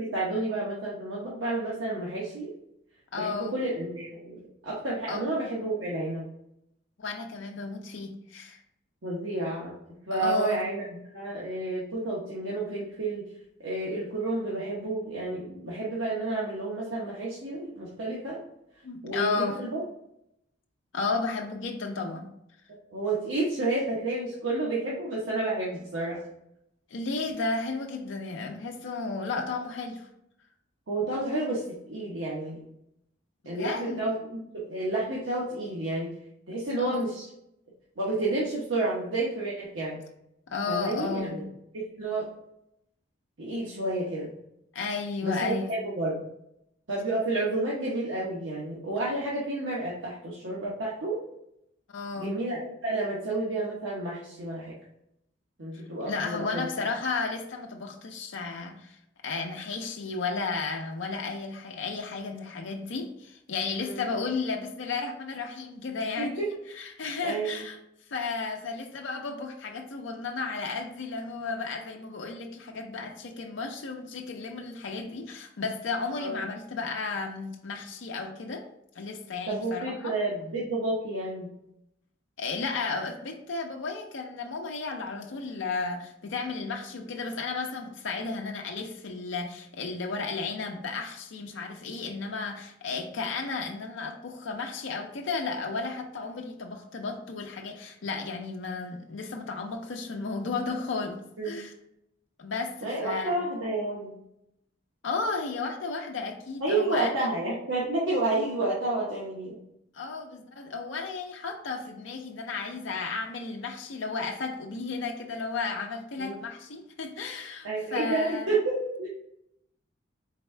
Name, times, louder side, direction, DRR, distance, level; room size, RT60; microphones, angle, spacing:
voice 1, 0.0-2.5 3.1-4.3 4.6-6.2 9.0-9.7 10.1-13.3 13.6-18.4 19.0-19.9 22.9-26.2 30.9-32.6 33.4-36.1 36.5-37.3 38.0-40.0 40.7-41.5 41.7-42.3 43.4-44.3 45.2-45.6 45.8-46.2 46.9-51.2 52.1-54.7 55.6-56.7 63.8-64.0 66.2-66.5 67.2-67.6 76.2-76.4 79.5-81.5 101.4-101.6 102.8-104.1 106.6-109.5 116.2-116.3 117.6-119.1, right 2 dB, 75° right, -6 dB, 1.0 m, -30 dB
voice 2, 3.1-3.5 5.1-5.3 7.0-8.6 10.1-10.6 18.8-19.6 20.9-22.3 26.9-30.1 33.5-34.0 36.8-37.0 40.5-41.4 44.7-45.7 51.9-52.4 56.1-59.0 59.2-66.5 66.7-67.8 68.1-78.6 78.9-80.1 82.4-101.2 101.4-101.7 102.4-103.4 105.0-107.3 109.9-118.5, left 4 dB, 70° left, 2 dB, 0.5 m, -33 dB
4.1 x 3.5 x 3.2 m, 0.79 s
head